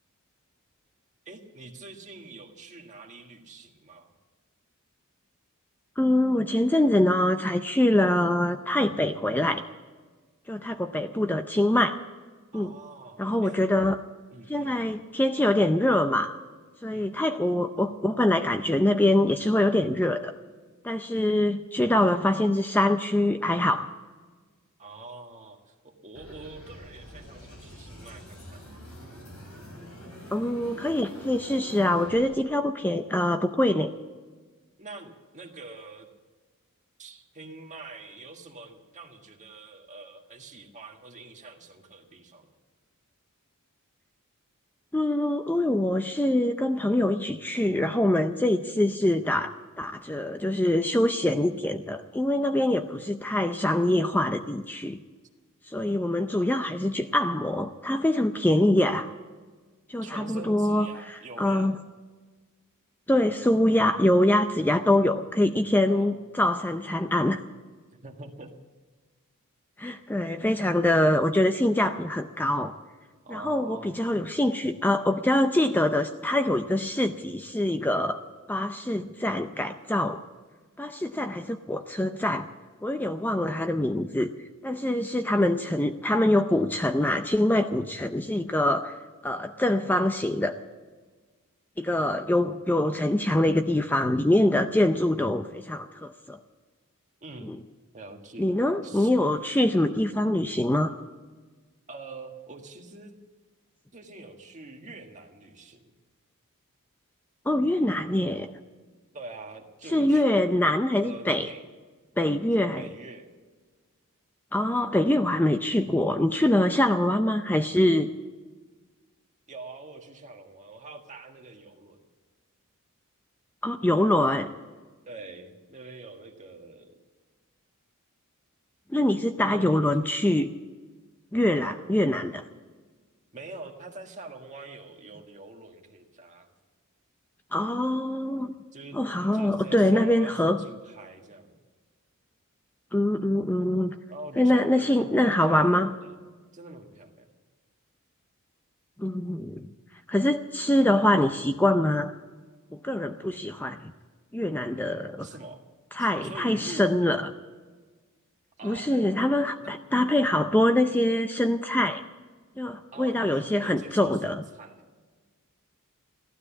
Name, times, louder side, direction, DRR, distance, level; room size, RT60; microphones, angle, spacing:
voice 1, 1.2-4.1 12.5-13.6 14.3-14.8 16.9-17.1 24.8-28.8 34.8-36.1 37.0-42.5 60.0-61.7 65.9-66.1 68.0-68.5 73.2-74.0 97.2-97.5 97.9-99.1 101.9-103.1 103.9-105.9 109.1-110.4 111.0-111.6 112.4-113.3 119.5-122.0 125.1-126.9 129.4-130.1 131.6-131.8 133.3-136.5 138.7-139.0 139.3-141.6 144.1-146.2 146.5-147.3 155.2-155.7 156.0-157.1 158.6-159.1 159.6-159.7 162.9-164.8, right 2 dB, 35° right, 3 dB, 1.7 m, -44 dB
voice 2, 6.0-9.6 10.5-12.0 12.5-12.8 13.2-14.0 14.5-16.3 16.8-20.3 20.8-23.9 30.3-33.9 44.9-55.0 55.7-59.1 59.9-60.9 61.4-61.8 63.1-67.4 69.8-72.7 73.3-78.2 78.5-80.2 80.8-82.5 82.8-84.3 84.6-88.9 89.2-90.5 91.8-96.4 97.4-97.6 98.4-100.9 107.5-108.5 109.9-111.5 112.2-112.9 114.5-118.1 123.6-124.5 128.9-130.5 131.3-132.4 137.5-138.5 138.9-140.6 142.9-144.0 144.4-145.9 149.0-149.7 150.1-152.1 152.8-153.9 154.3-155.3 155.9-157.3 158.6-162.0 162.6-164.4, left 1 dB, 10° left, 8 dB, 0.5 m, -24 dB
sound 1, 26.1-32.3, equal, 80° left, 5.2 m, -45 dB
15.5 x 12.5 x 7.2 m, 1.4 s
head